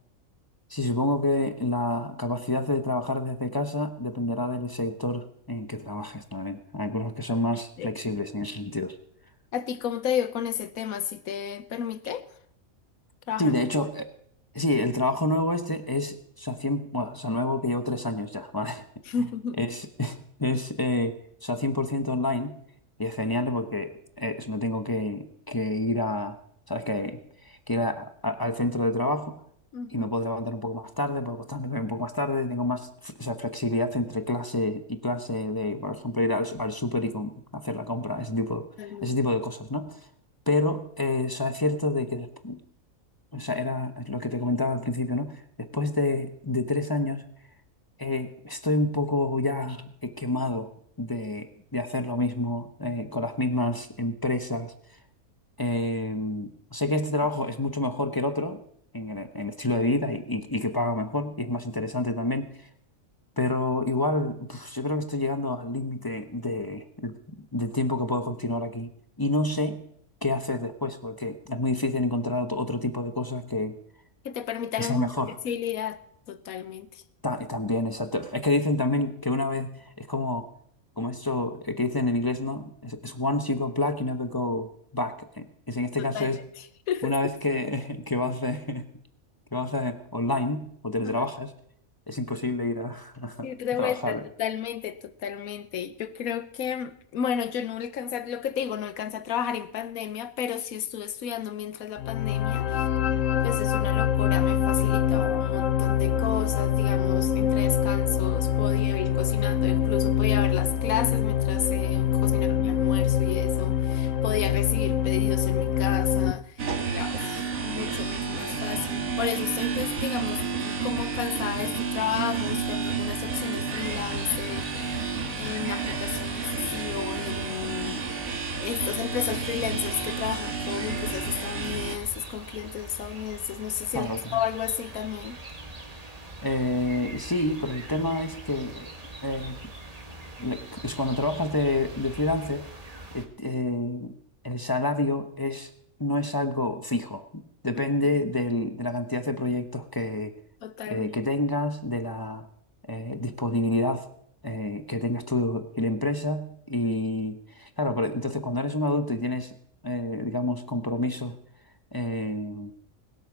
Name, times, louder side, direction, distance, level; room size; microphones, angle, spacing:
voice 1, 0.7-8.9 13.4-14.1 14.5-18.8 19.6-21.2 21.4-22.6 23.0-26.4 26.7-27.2 27.4-29.4 29.9-40.0 40.5-42.6 43.3-47.3 48.0-50.7 51.0-51.5 51.7-54.7 55.6-58.6 58.9-62.5 63.4-67.1 67.5-68.9 69.2-69.9 70.2-73.8 74.8-75.3 77.2-80.4 81.0-86.4 87.0-88.9 89.5-91.5 92.1-93.5 93.8-94.2 112.3-112.4 133.9-134.4 136.4-138.9 139.2-139.6 140.4-142.7 143.1-144.1 144.4-145.7 146.0-150.3 150.9-152.5 152.9-154.1 154.4-159.5 159.8-161.4 161.9-162.7, left 2 dB, 20° left, 0.8 m, -28 dB
voice 2, 7.3-7.9 9.5-12.3 13.3-13.5 19.1-19.6 29.7-30.1 38.8-39.2 74.2-76.0 76.3-77.0 86.0-86.4 86.9-87.1 91.1-91.3 93.4-102.9 103.3-128.1 128.6-135.4 150.6-151.2, left 9 dB, 90° left, 1.3 m, -32 dB
sound 1, 102.0-116.3, left 9 dB, 70° left, 1.1 m, -24 dB
sound 2, 116.6-132.0, right 5 dB, 75° right, 1.9 m, -31 dB
sound 3, 123.7-143.3, right 2 dB, 30° right, 1.5 m, -42 dB
20.0 x 8.4 x 6.2 m
omnidirectional pair, 1.4 m